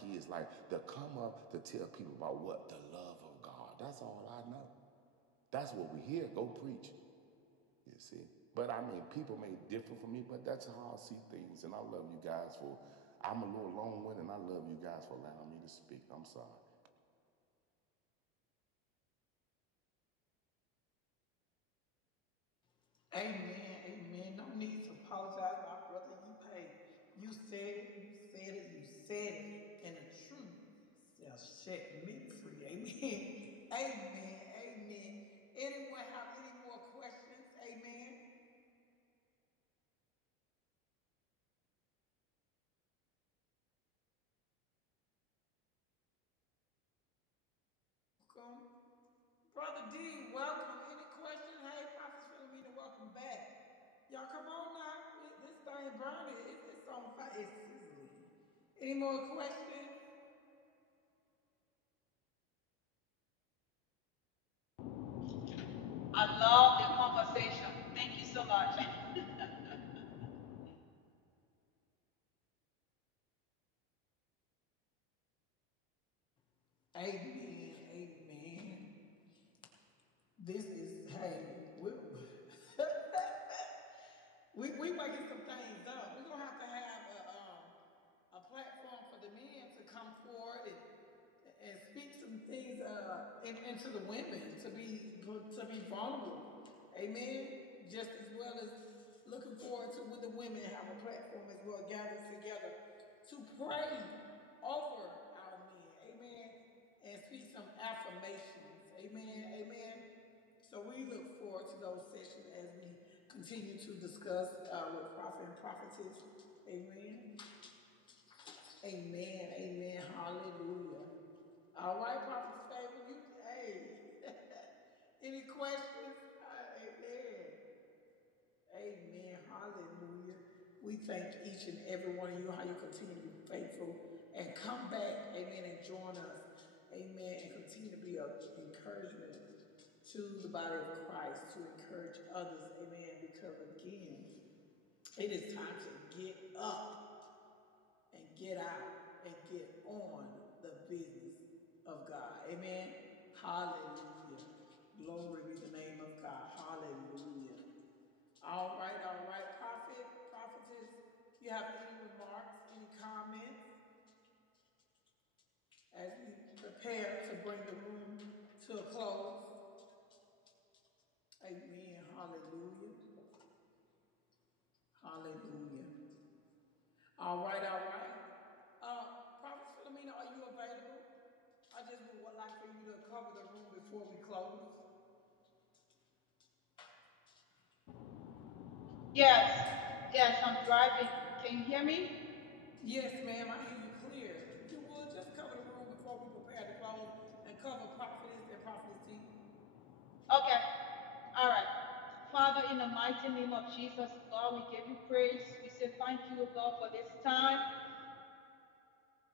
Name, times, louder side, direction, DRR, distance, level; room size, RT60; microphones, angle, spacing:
voice 1, 0.0-4.7 5.5-6.9 7.9-8.3 8.5-16.6, right 8 dB, 45° right, 10 dB, 0.5 m, -45 dB
voice 2, 23.1-26.8 27.1-29.5 29.8-30.6 31.2-35.1 35.5-38.2 48.3-48.6 49.5-53.4 54.1-58.3 58.8-59.9 76.9-78.9 79.3-79.4 80.4-87.7 88.3-90.8 91.4-97.5 97.8-102.7 103.2-104.2 104.6-106.5 107.0-110.1 110.6-117.8 118.1-121.1 121.7-124.7 125.2-127.5 128.7-139.4 139.8-144.4 145.1-146.8 148.1-148.9 149.2-151.3 151.8-152.9 153.3-157.6 158.3-160.9 161.4-163.5 165.7-169.4 170.1-170.2 171.4-173.2 174.9-175.9 177.0-178.2 178.8-179.1 179.4-181.0 181.6-184.7 186.8-186.9 187.3-187.4 189.7-190.0 192.8-197.1 197.4-199.3, left 4 dB, 15° left, 1 dB, 1.1 m, -47 dB
voice 3, 64.8-70.7 187.9-191.1 191.4-192.1 200.3-200.6 201.3-201.7 202.3-207.6, left 10 dB, 45° left, 3 dB, 0.6 m, -34 dB
20.0 x 18.0 x 3.1 m, 2.9 s
supercardioid pair, 175°, 29 cm